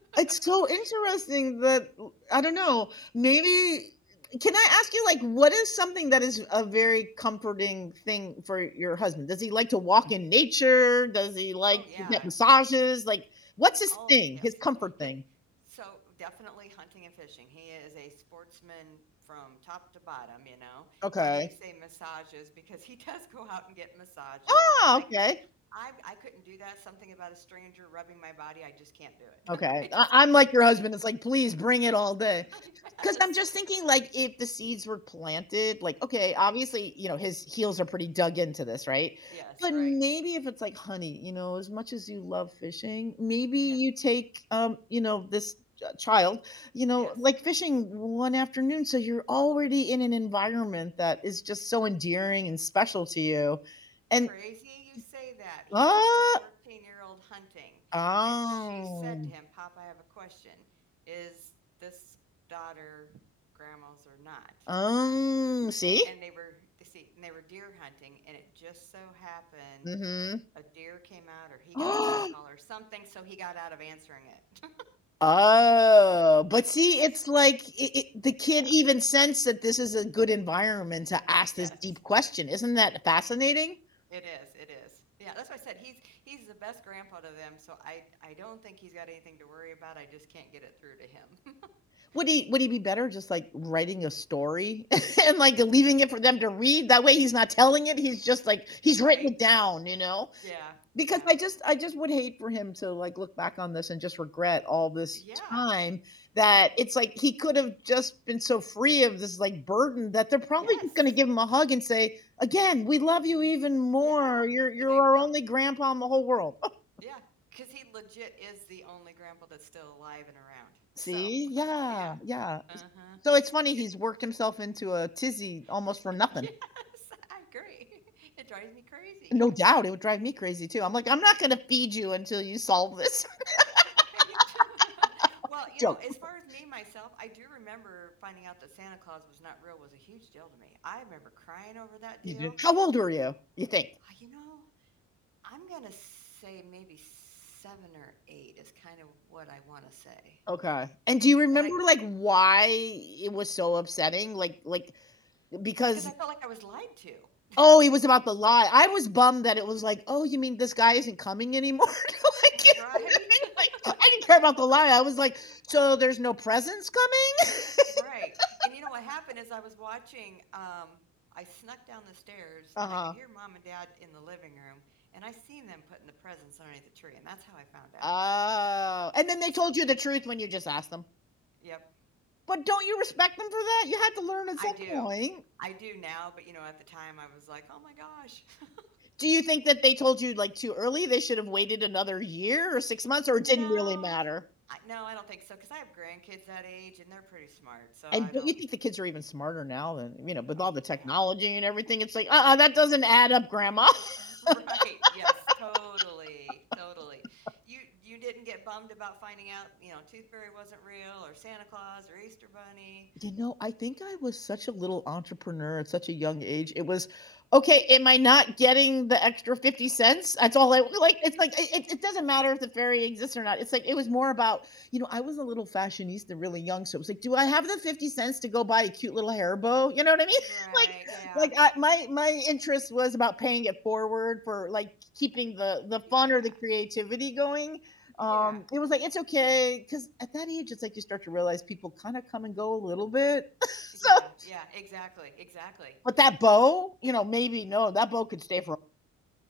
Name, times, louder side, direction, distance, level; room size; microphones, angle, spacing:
voice 1, 0.2-3.9 4.4-11.8 12.1-13.2 13.6-15.2 21.0-21.5 24.5-25.4 29.5-32.4 33.0-39.4 39.6-44.2 44.5-45.5 45.8-54.3 55.7-56.4 57.9-59.3 64.7-66.1 69.8-70.4 71.7-72.3 75.2-83.8 92.1-100.4 101.0-105.2 105.5-106.0 106.4-112.1 112.4-116.5 121.0-122.6 123.2-126.5 129.3-133.9 134.3-134.4 135.2-135.3 135.8-135.9 142.2-143.9 150.5-154.8 155.5-156.0 157.6-162.8 163.1-168.0 172.8-173.1 178.0-181.0 182.5-185.3 189.2-194.4 198.1-204.8 205.2-205.3 213.2-234.9 235.2-237.8 238.2-240.1 240.3-244.2 246.2-248.8, left 3 dB, 10° left, 0.6 m, -25 dB
voice 2, 11.7-12.6 13.9-14.5 15.0-15.1 15.7-25.0 25.7-29.6 29.9-30.4 32.5-33.2 33.5-33.6 36.3-36.5 39.3-39.9 43.6-43.8 47.0-47.2 54.3-55.8 56.4-60.7 61.1-61.5 61.8-62.2 62.5-63.2 63.5-64.7 66.0-69.9 70.5-74.7 78.5-78.7 81.5-81.8 84.1-91.5 92.1-92.3 99.0-99.3 100.4-101.3 105.1-105.7 106.5-106.7 110.5-110.9 114.0-114.5 114.8-115.3 117.0-117.2 117.5-121.3 121.9-123.2 125.6-129.4 133.8-142.6 144.0-144.7 145.4-150.4 151.5-151.7 155.9-157.7 162.5-163.5 165.4-165.6 168.0-171.0 171.3-178.2 181.6-181.8 184.6-188.9 192.9-193.1 193.3-194.2 194.7-198.5 200.5-201.2 203.1-203.2 204.4-205.3 205.6-213.3 220.9-221.1 230.4-231.5 236.1-236.5 238.2-238.6 244.0-246.0, right 10 dB, 70° right, 1.9 m, -46 dB
15.5 x 14.0 x 3.0 m
cardioid pair, 90°, 30 cm